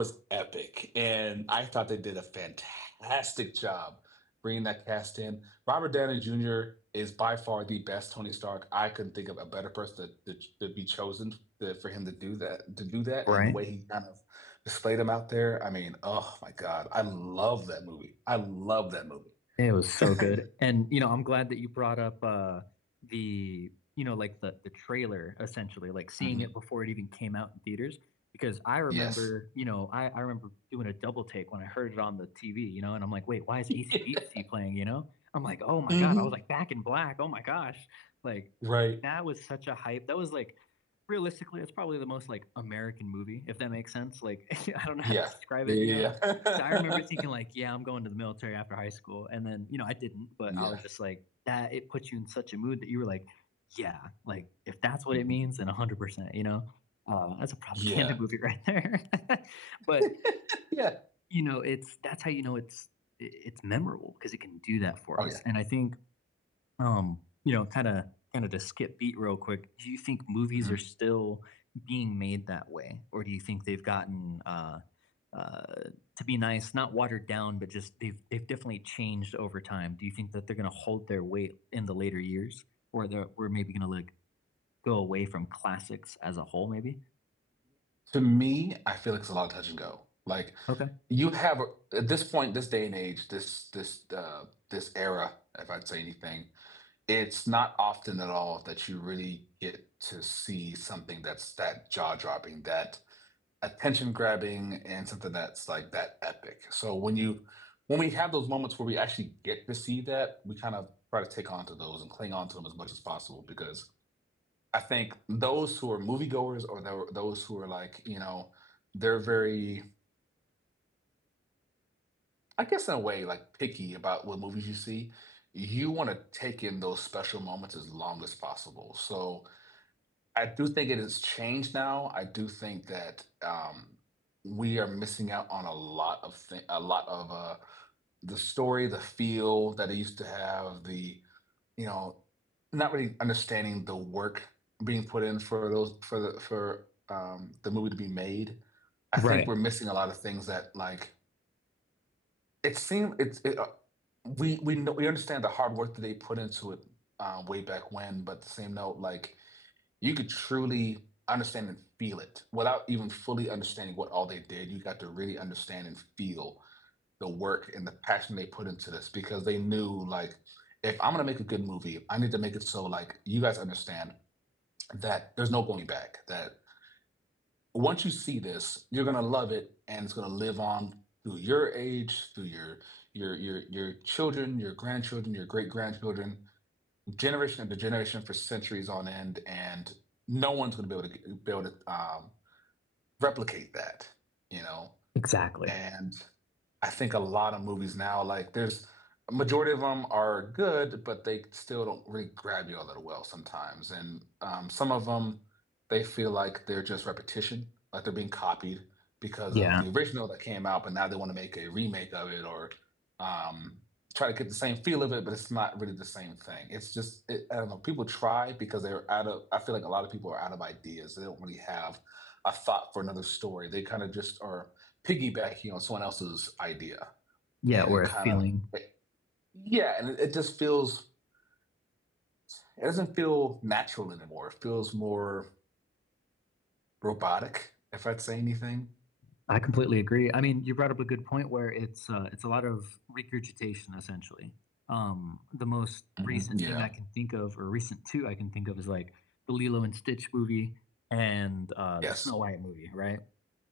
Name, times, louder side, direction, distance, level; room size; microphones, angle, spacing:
voice 1, 0.0-3.9 4.4-6.7 6.9-19.2 20.0-20.3 26.2-26.5 28.9-29.3 33.9-34.2 35.9-36.3 38.6-39.0 45.0-45.3 45.7-47.2 50.5-50.8 57.7-58.1 60.0-61.0 65.2-65.4 70.6-70.8 88.1-90.8 91.1-103.3 103.6-110.9 111.1-113.9 114.7-118.5 118.9-119.8 122.6-129.8 130.3-133.1 133.4-133.9 134.4-137.9 138.2-141.1 141.8-142.1 142.7-144.5 144.8-146.8 147.1-148.5 149.1-151.1 152.6-153.7 154.2-156.8 157.2-159.7 160.0-161.0 161.3-166.8 167.2-174.1 174.9-176.5 176.8-176.9 177.7-180.9 181.2-186.4 187.1-190.0 190.3-192.3 193.2-194.1 194.5-194.9 195.7-196.3 196.8-205.3 205.9-207.6 207.9-208.8 209.2-212.7 213.2-213.8 214.1-227.1 227.7-228.4 228.7-228.8 229.5-231.0 232.5-235.5 237.0-238.9 246.2-246.9 252.0-252.3, right 2 dB, 15° right, 0.7 m, -33 dB
voice 2, 19.6-22.6 23.1-23.7 24.0-28.0 28.4-30.4 30.7-34.2 34.5-35.0 35.3-38.4 39.0-40.4 41.1-45.1 45.5-46.0 46.6-51.2 51.5-53.2 53.7-56.6 57.1-60.0 61.3-62.8 63.2-65.9 66.8-67.2 67.5-68.0 68.3-71.5 71.9-74.8 75.3-75.9 76.2-82.6 82.9-84.0 84.8-86.9 90.8-90.9 149.2-149.5 195.2-195.7 209.5-209.9 227.6-228.6 239.5-244.5 244.9-246.0 246.3-246.9 247.2-249.0 249.5-250.7 251.1-253.2, left 5 dB, 70° left, 0.4 m, -32 dB
8.3 x 6.0 x 5.9 m
head